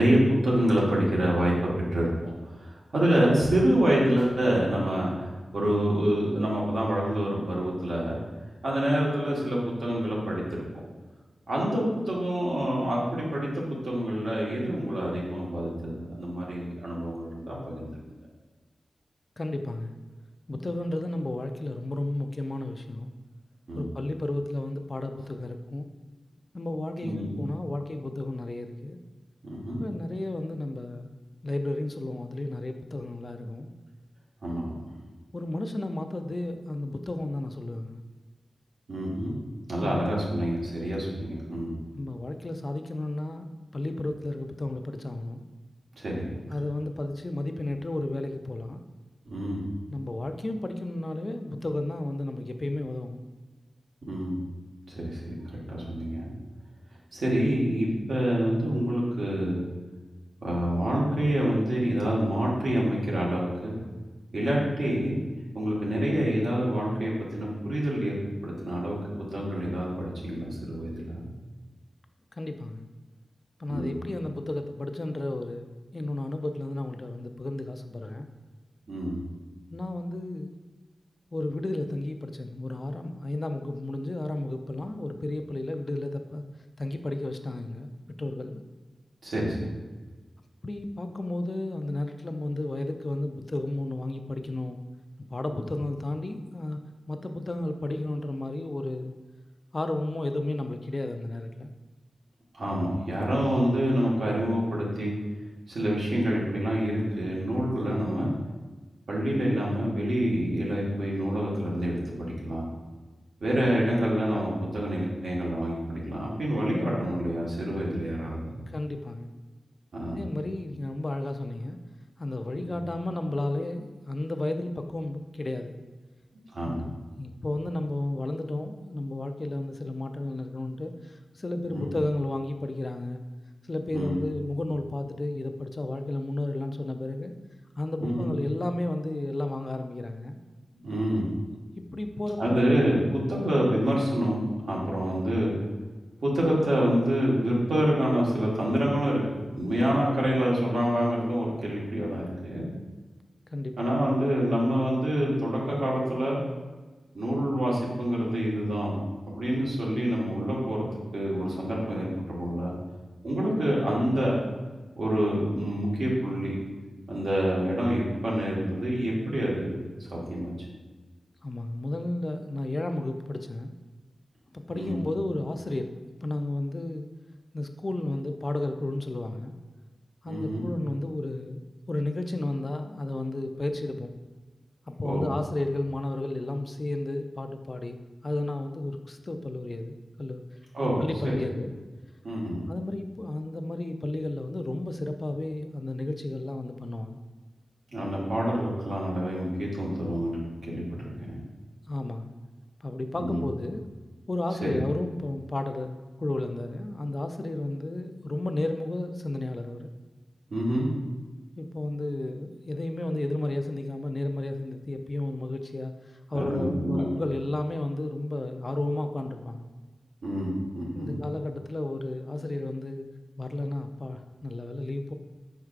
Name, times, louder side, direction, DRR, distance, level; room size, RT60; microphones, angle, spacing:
voice 1, 0.0-2.3 2.6-5.3 5.5-8.2 8.6-10.4 11.5-17.9 23.7-23.9 27.0-27.4 29.4-29.8 34.4-34.8 38.9-39.3 39.7-41.8 46.0-46.4 49.2-49.7 54.1-54.4 54.9-56.3 57.1-59.6 60.4-63.8 64.3-65.2 65.5-68.1 68.4-71.3 73.7-74.0 78.9-79.2 89.2-89.7 102.6-105.1 105.7-108.3 109.1-112.7 113.4-118.6 119.9-120.2 122.5-122.7 126.5-126.9 131.7-131.9 133.9-134.2 138.0-138.3 140.8-141.3 142.4-145.5 146.2-149.3 149.6-152.7 153.8-156.4 157.1-159.0 159.3-160.8 161.1-162.7 163.2-164.4 165.0-166.6 167.1-169.8 170.1-170.5 174.7-175.0 180.3-180.6 185.0-185.3 190.7-191.4 192.2-192.6 197.9-200.8 201.2-201.4 203.2-203.5 204.6-204.8 210.5-210.9 216.3-217.0 220.2-221.1, equal, 85° right, -4 dB, 1.2 m, -27 dB
voice 2, 19.4-19.9 20.5-23.1 23.7-25.9 26.5-29.0 29.8-31.1 31.4-33.7 35.3-38.0 39.8-40.1 41.9-45.4 46.5-48.8 49.9-53.3 72.3-72.9 73.6-78.3 79.7-80.5 81.3-86.4 86.8-87.9 88.2-88.6 90.6-94.8 95.3-96.8 97.1-99.1 99.7-101.7 118.7-119.3 120.1-121.8 122.2-125.8 126.6-133.2 133.7-137.3 137.8-140.4 141.9-143.3 153.5-154.0 163.6-163.9 171.4-173.7 174.5-177.1 177.5-179.5 180.2-181.6 181.9-184.1 184.9-188.0 188.2-190.4 190.8-191.7 192.7-197.2 201.9-202.3 202.8-203.8 204.3-209.9 211.6-215.9 216.3-219.7 220.9-223.1 223.4-225.1, left 2 dB, 40° left, 7 dB, 0.3 m, -32 dB
4.5 x 4.5 x 2.4 m, 1.3 s
wide cardioid pair, 110°, 0 cm